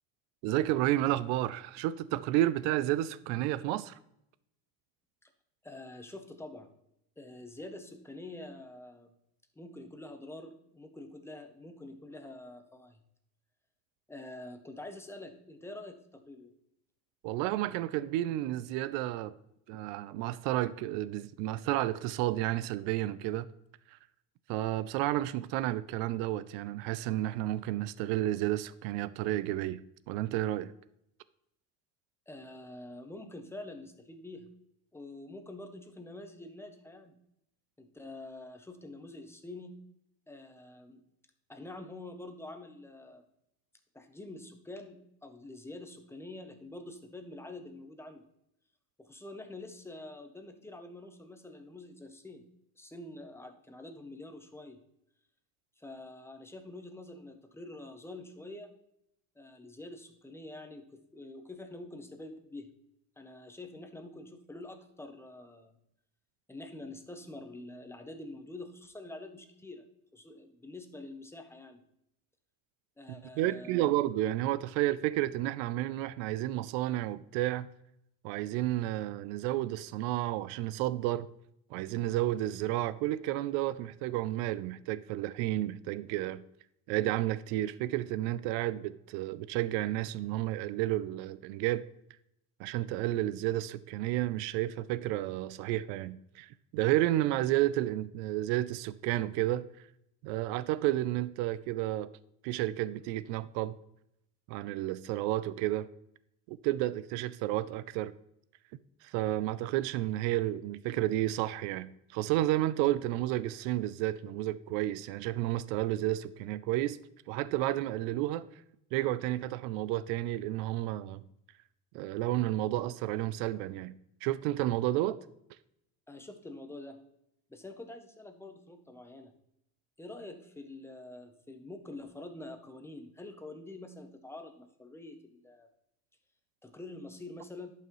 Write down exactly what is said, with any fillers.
ازيك يا ابراهيم؟ ايه الاخبار؟ شفت التقرير بتاع الزياده السكانيه في مصر؟ آه شفت طبعا. آه الزيادة السكانية ممكن يكون لها أضرار وممكن يكون لها ممكن يكون لها فوائد. آه كنت عايز أسألك أنت إيه رأيك في التقرير ده؟ والله هما كانوا كاتبين ان الزياده آه، مأثره ج- بز- مأثره على الاقتصاد يعني سلبيا وكده. فبصراحه انا مش مقتنع بالكلام دوت، يعني انا حاسس ان احنا ممكن نستغل الزياده السكانيه بطريقه ايجابيه، ولا انت ايه رايك؟ آه ممكن فعلا نستفيد بيها، وممكن برضه نشوف النماذج الناجحة يعني. أنت شفت النموذج الصيني؟ آه أي نعم، هو برضه عمل آه، تحجيم للسكان أو للزيادة السكانية، لكن برضه استفاد من العدد الموجود عنده. وخصوصا ان احنا لسه قدامنا كتير عبال ما نوصل مثلا لنموذج زي الصين. الصين عد- كان عددهم مليار وشويه. فانا شايف من وجهة نظر ان التقرير ظالم شويه آه، للزياده السكانيه يعني، وكيف آه، وكيف احنا ممكن نستفاد بيها. انا شايف ان احنا ممكن نشوف حلول اكتر، آه، ان احنا نستثمر ال- الاعداد الموجوده، خصوصا الاعداد مش كتيره خصوصا بالنسبه للمساحه يعني. شايف كده آه، برضه، يعني هو تخيل فكره ان احنا عمالين نقول احنا عايزين مصانع وبتاع، وعايزين آه، نزود الصناعه وعشان نصدر، وعايزين نزود الزراعه. كل الكلام دوت محتاج عمال، محتاج فلاحين، محتاج ادي عامله كتير. فكره ان انت قاعد بت بتشجع الناس ان هم يقللوا ال- الانجاب عشان تقلل الزياده السكانيه، مش شايفها فكره صحيحه يعني. ده غير ان مع زياده الإن- زياده السكان وكده، آه، اعتقد ان انت كده في شركات بتيجي تنقب عن الثروات وكده، وبتبدا تكتشف ثروات اكتر. فما اعتقدش ان هي الفكره دي صح يعني، خاصه زي ما انت قلت نموذج الصين بالذات نموذج كويس. يعني شايف ان هم استغلوا الزياده السكانيه كويس، وحتى بعد ما قللوها رجعوا تاني فتحوا الموضوع تاني، لان هم آه، لقوا ان الموضوع اثر عليهم سلبا. يعني شفت انت الموضوع دوت؟ انا شفت الموضوع ده، بس انا كنت عايز اسالك برضه في نقطه معينه. ايه رأيك في ال في ممكن لو فرضنا قوانين، هل القوانين دي مثلا تتعارض مع حرية ال- تقرير المصير مثلا؟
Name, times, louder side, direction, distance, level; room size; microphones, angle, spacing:
voice 1, 0.4-4.0 17.2-19.3 19.7-23.5 23.9-24.0 24.5-29.8 30.1-30.7 73.1-77.7 78.2-81.3 81.7-86.4 86.9-91.8 92.6-99.6 100.2-102.1 102.4-103.7 104.5-105.9 106.5-108.1 109.0-117.0 117.3-118.5 118.9-121.2 121.9-124.0 124.2-125.2, right 15 dB, 85° right, 0.6 m, -31 dB
voice 2, 5.6-6.7 7.2-9.1 9.6-13.0 14.1-16.5 32.3-34.5 34.9-37.1 37.8-39.7 40.3-41.0 41.5-43.2 43.9-48.2 49.0-52.4 52.8-54.8 55.8-58.7 59.4-62.7 63.2-65.8 66.5-69.8 70.1-71.8 73.0-73.9 126.1-127.0 127.5-129.3 130.0-135.7 136.6-137.7, left 2 dB, 5° left, 0.7 m, -46 dB
11.0 x 5.8 x 3.1 m
cardioid pair, 150°, 42 cm